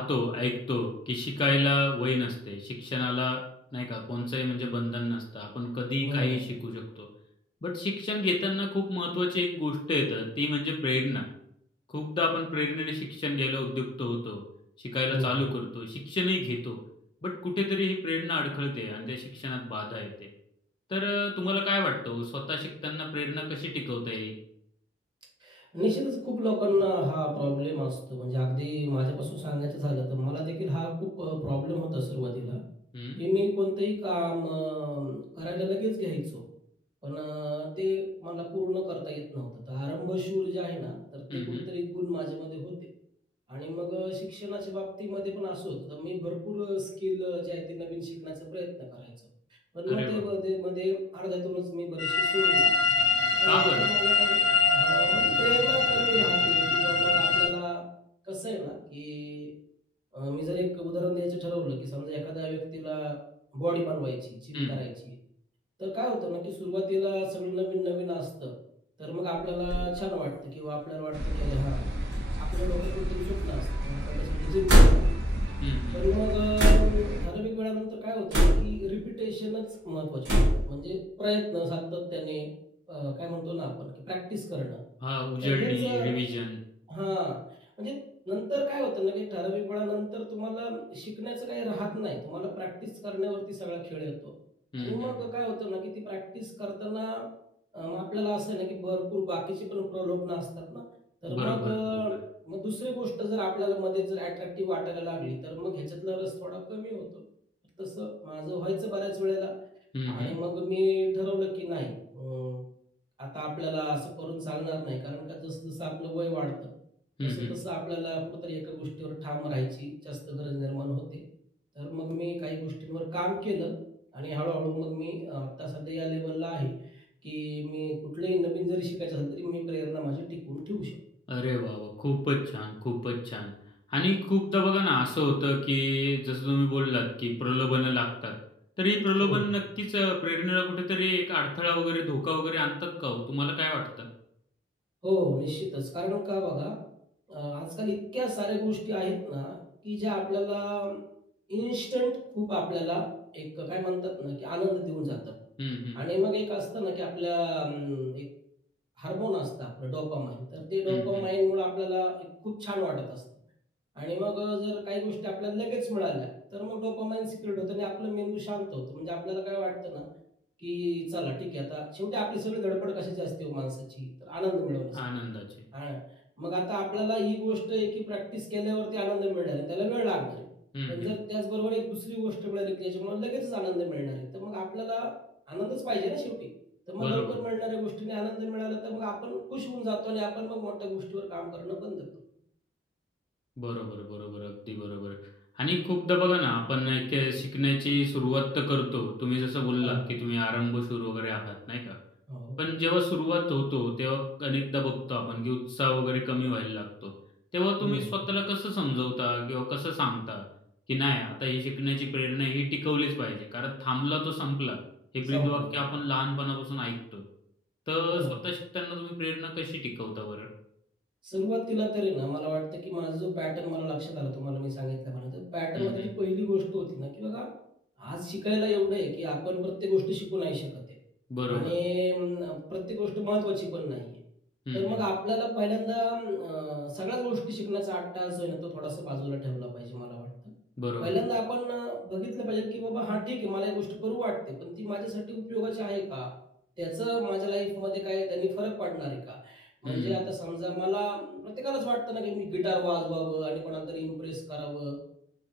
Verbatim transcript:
तो ऐकतो, की शिकायला वय नसते. शिक्षणाला नाही का कोणचंही म्हणजे बंधन नसतं. आपण कधीही काहीही बरोबर. शिकू शकतो. बट शिक्षण घेताना खूप महत्त्वाची एक गोष्ट येतं, ती म्हणजे प्रेरणा. खूपदा आपण प्रेरणेने शिक्षण घ्यायला उद्युक्त होतो. शिकायला हो, चालू हो. करतो, शिक्षणही घेतो. बट कुठेतरी ही प्रेरणा अडखळते आणि त्या शिक्षणात बाधा येते. तर अ, तुम्हाला काय वाटतं हो, स्वतः शिकताना प्रेरणा कशी टिकवता येईल? निश्चितच खूप लोकांना हा प्रॉब्लेम असतो. म्हणजे अगदी माझ्यापासून सांगायचं झालं तर मला देखील हा खूप अ, प्रॉब्लेम होता सुरुवातीला, हं. की मी कोणतंही काम अ, करायला लगेच घ्यायचो. पण अ, ते मला पूर्ण करता येत नव्हतं. तर आरंभशूर जे आहे ना, तर ते हं, हं. कुठेतरी गुण माझ्यामध्ये होते. आणि मग अ, शिक्षणाच्या बाबतीमध्ये पण असं होतं, तर मी भरपूर स्किल जे आहे ते नवीन शिकण्याचा प्रयत्न करायचो. पण मग अरे ते वाह! मध्ये मध्ये अर्ध्यातूनच मी बरेचसे सोडून दिले. तर का बरं? त्याच्यामुळं काय हां, म्हणजे प्रेरणा कमी राहते किंवा मग आपल्याला कसं आहे ना, की अ, मी जर एक उदाहरण द्यायचं ठरवलं, की समजा एखाद्या व्यक्तीला बॉडी बनवायची, जिम हं. करायची. तर काय होतं ना, की सुरुवातीला सगळं नवीन-नवीन असतं. तर मग आपल्याला छान वाटतं किंवा आपल्याला वाटतं, की अरे हां, आपलं डोक्यात कुठेतरी स्वप्न असतं, की आपण त्याच्यासाठी जिम करणार आहे. हं, हं. पण मग अ, ठराविक वेळानंतर काय होतं ना, की रिपिटेशनच महत्त्वाची ठरते. म्हणजे प्रयत्न सातत्याने अ, काय म्हणतो ना आपण, की प्रॅक्टिस करणं. हां, तर उजळणी, हेच रिव्हिजन. हां, म्हणजे नंतर काय होतं ना, की ठराविक वेळानंतर तुम्हाला शिकण्याचं काही राहत नाही. तुम्हाला प्रॅक्टिस करण्यावरती सगळा खेळ येतो. आणि हं, हं. मग काय होतं ना, की ती प्रॅक्टिस करताना अ, मग आपल्याला असं आहे ना, की भरपूर बाकीची पण प्रलोभनं असतात ना, तर मग बरोबर, अ, बरोबर. मग दुसरी गोष्ट जर आपल्याला मध्ये जर अट्रॅक्टिव्ह वाटायला लागली, तर मग ह्याच्यातला रस थोडा कमी होतो. तर तसं माझं व्हायचं बऱ्याच वेळेला हं, आणि हं. मग मी ठरवलं, की नाही आता आपल्याला असं करून चालणार नाही. कारण का जसं-जसं आपलं वय वाढतं, हं, हं. तसं-तसं आपल्याला कुठेतरी एका गोष्टीवर ठाम राहायची जास्त गरज निर्माण होते. तर मग मी काही गोष्टींवर काम केलं आणि हळू-हळू मग मी अ, आता सध्या या लेव्हलला आहे, की मी कुठलंही नवीन जरी शिकायचं असेल, तरी मी प्रेरणा माझी टिकवून ठेवू शकतो. अरे वाह, वाह! खूपच छान, खूपच छान. आणि खूपदा बघा ना, असं होतं, की जसं तुम्ही बोललात, की प्रलोभनं लागतात. तर ही हो, प्रलोभन हो. नक्कीच अ, प्रेरणेला कुठेतरी एक अडथळा वगैरे, धोका वगैरे आणतात का हो? तुम्हाला काय वाटतं? हो, हो. निश्चितच. कारण का बघा, अ, आजकाल इतक्या साऱ्या गोष्टी आहेत ना, की ज्या आपल्याला इन्स्टंट खूप आपल्याला एक काय म्हणतात ना, की आनंद देऊन जातात. हं, हं. आणि मग एक असतं ना, की आपल्या अं, एक हार्मोन असतं आपलं डोपामाइन. तर ते हं, हं. डोपामाइनमुळं आपल्याला एक खूप छान वाटत असतं. आणि मग अ, जर काही गोष्टी आपल्याला लगेच मिळाल्या, तर मग डोपामाइन सिक्रेट होतं आणि आपलं मेंदू शांत होतो. म्हणजे आपल्याला काय वाटतं ना, की चला ठीक आहे, आता शेवटी आपली सगळी धडपड कशाची असते हो माणसाची? तर आनंद मिळवण्यासाठी. आनंदाचे. हां, मग आता आपल्याला ही गोष्ट आहे, की प्रॅक्टिस केल्यावरती आनंद मिळणार आहे आणि त्याला वेळ लागणार आहे. हं, पण हं. जर त्याचबरोबर एक दुसरी गोष्ट मिळाली, की ज्याच्यामुळे लगेचच आनंद मिळणार आहे, तर मग आपल्याला आनंदच पाहिजे ना शेवटी. तर मग लवकर बरोबर. मिळणाऱ्या गोष्टीने आनंद मिळाला, तर मग आपण खुश होऊन जातो आणि आपण मग मोठ्या गोष्टीवर काम करणं बंद करतो. बरोबर, बरोबर. अगदी बरोबर. आणि खूपदा बघा ना, आपण एक अ, शिकण्याची सुरुवात तर करतो. तुम्ही जसं बोललात, हां, की तुम्ही आरंभशूर वगैरे आहात, नाही का? हो. पण जेव्हा सुरुवात होतो, तेव्हा अनेकदा बघतो आपण, की उत्साह वगैरे कमी व्हायला लागतो. तेव्हा तुम्ही हो, हो. स्वतःला कसं समजवता किंवा कसं सांगता, की नाही आता ही शिकण्याची प्रेरणा ही टिकवलीच पाहिजे. कारण थांबला तो संपला, हे संपला ब्रीदवाक्य आपण बरोबर. लहानपणापासून ऐकतो. तर हो. स्वतः शिकताना तुम्ही प्रेरणा कशी टिकवता बरं? सुरुवातीला तरी ना, मला वाटतं, की माझा जो पॅटर्न मला लक्षात आला तुम्हाला मी सांगितल्याप्रमाणे, तर हं, पॅटर्नमध्ये जी हं. पहिली गोष्ट होती ना, की बघा आज शिकायला एवढं आहे, की आपण प्रत्येक गोष्ट शिकू नाही शकत आहे बरोबर. आणि अं, प्रत्येक गोष्ट महत्त्वाची पण नाहीये. हं, तर मग हं. आपल्याला पहिल्यांदा अ, सगळ्याच गोष्टी शिकण्याचा अट्टाहास जो आहे ना, तो थोडासा बाजूला ठेवला पाहिजे मला वाटतं. बरोबर. पहिल्यांदा आपण अ, बघितलं पाहिजे, की बाबा हां, ठीक आहे मला ही गोष्ट करू वाटते, पण ती माझ्यासाठी उपयोगाची आहे का? त्याचं माझ्या लाईफमध्ये काय त्यांनी फरक पडणार आहे का? म्हणजे हं. आता समजा मला प्रत्येकालाच वाटतं ना, की मी गिटार वाजवावं आणि कोणाला तरी इम्प्रेस करावं.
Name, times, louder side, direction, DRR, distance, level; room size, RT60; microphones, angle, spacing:
voice 1, 0.0-3.4 3.7-7.1 7.6-11.3 11.9-14.4 14.8-16.8 17.2-20.3 20.9-24.3 32.9-33.2 41.3-41.7 49.9-50.3 53.4-53.9 64.5-64.8 75.6-76.0 85.0-86.6 94.7-95.1 101.3-102.0 109.9-110.3 117.2-117.5 131.3-133.5 133.9-138.3 138.8-144.1 155.6-156.0 160.9-161.2 174.9-175.4 180.7-181.1 187.0-187.3 193.6-195.1 195.6-202.0 202.6-207.1 207.5-210.4 210.9-214.8 215.1-217.2 217.9-220.5 225.8-226.1 231.3-231.7 234.7-235.0 240.8-241.1 249.8-250.2, left 2 dB, 30° left, 0 dB, 0.3 m, -30 dB
voice 2, 6.0-6.4 15.1-15.4 25.4-32.6 33.2-36.4 37.0-42.7 43.5-49.1 49.7-52.8 53.4-54.4 54.7-57.8 58.3-59.5 60.1-63.2 63.5-65.2 65.8-68.5 69.0-71.8 72.4-75.1 75.9-82.5 82.9-84.8 85.4-86.2 86.9-87.4 87.8-88.0 88.3-94.3 94.8-97.2 97.7-100.8 101.2-102.2 102.4-107.2 107.8-109.5 110.1-112.6 113.2-116.7 117.2-121.2 121.7-123.7 124.1-126.7 127.2-130.9 139.2-139.4 145.0-146.8 147.3-151.0 151.5-153.1 153.3-155.3 155.9-158.2 159.0-163.2 164.0-170.1 170.6-175.0 175.7-176.0 176.4-180.4 180.9-185.1 185.5-186.5 186.9-192.0 199.8-200.1 202.3-202.6 207.8-208.1 215.3-215.9 218.1-218.4 221.2-227.5 228.0-230.7 231.5-234.1 234.7-240.3 241.0-246.3 246.8-255.0, equal, 25° right, -1 dB, 0.8 m, -32 dB
sound 1, 52.0-57.5, left 4 dB, 85° left, 0.6 m, -24 dB
sound 2, 69.4-69.9 70.7-70.8 72.0-72.3 72.5-73.1 74.7-75.2 76.6-77.1 78.3-78.8 80.2-80.7, equal, 85° right, 1.0 m, -20 dB
sound 3, 71.1-77.3, equal, 65° right, 0.5 m, -31 dB
3.5 x 2.4 x 2.6 m, 0.71 s
head